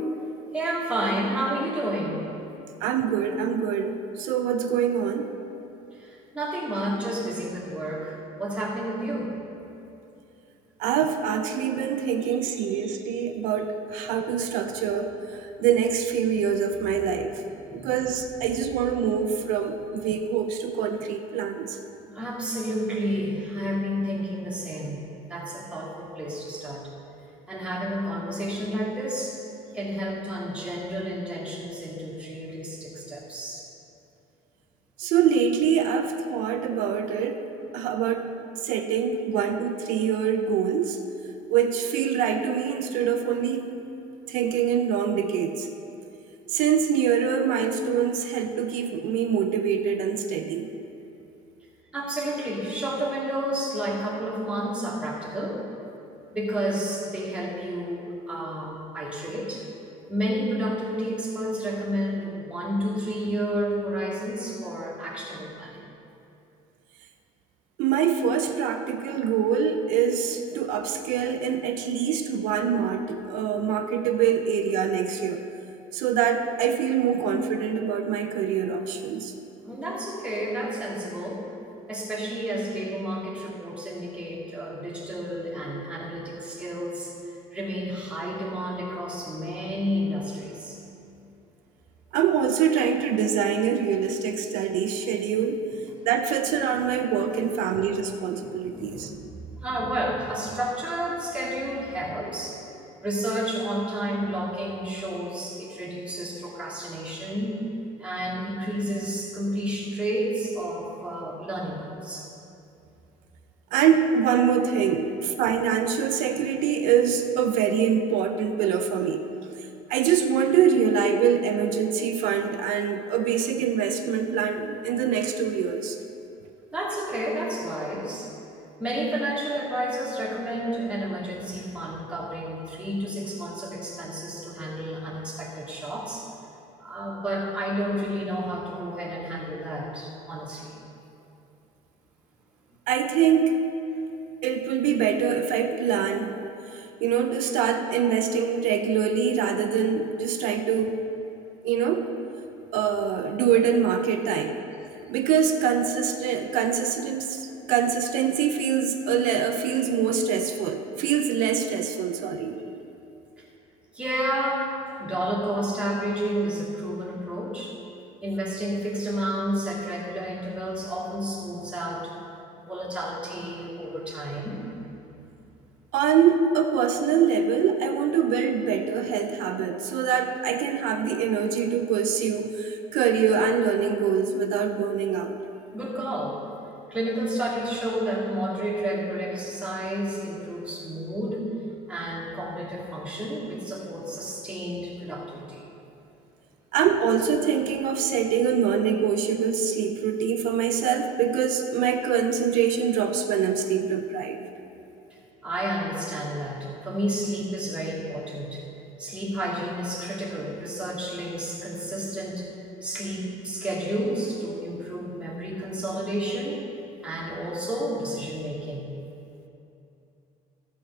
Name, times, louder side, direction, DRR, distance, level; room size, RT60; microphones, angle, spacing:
voice 1, 0.5-2.2 5.9-9.4 12.2-13.0 16.3-16.4 16.7-17.9 22.1-25.0 25.3-26.9 27.5-29.4 29.7-33.7 51.9-55.6 56.3-59.7 60.1-65.8 79.6-81.5 81.9-90.8 95.7-95.8 97.8-97.9 98.4-99.2 99.5-102.6 103.0-107.6 108.0-112.3 126.7-128.3 128.8-136.3 136.8-140.8 163.4-163.5 163.9-167.8 168.2-172.1 172.6-175.0 185.7-186.4 186.9-191.5 191.9-195.7 205.1-208.6 209.0-216.7 217.0-219.0, equal, 10° right, -6 dB, 2.2 m, -31 dB
voice 2, 2.8-5.3 10.8-17.3 17.7-21.8 35.0-37.4 37.7-41.0 41.5-43.7 44.3-45.7 46.5-50.7 67.8-75.4 75.9-79.3 92.1-95.6 96.0-99.1 113.7-119.2 119.9-126.0 142.9-143.5 144.4-146.4 146.7-150.9 151.6-152.1 152.7-154.6 155.1-162.6 175.9-185.4 196.7-204.4, right 8 dB, 85° right, 6 dB, 0.7 m, -24 dB
14.0 x 5.1 x 7.1 m, 2.7 s
cardioid pair, 165°, 13 cm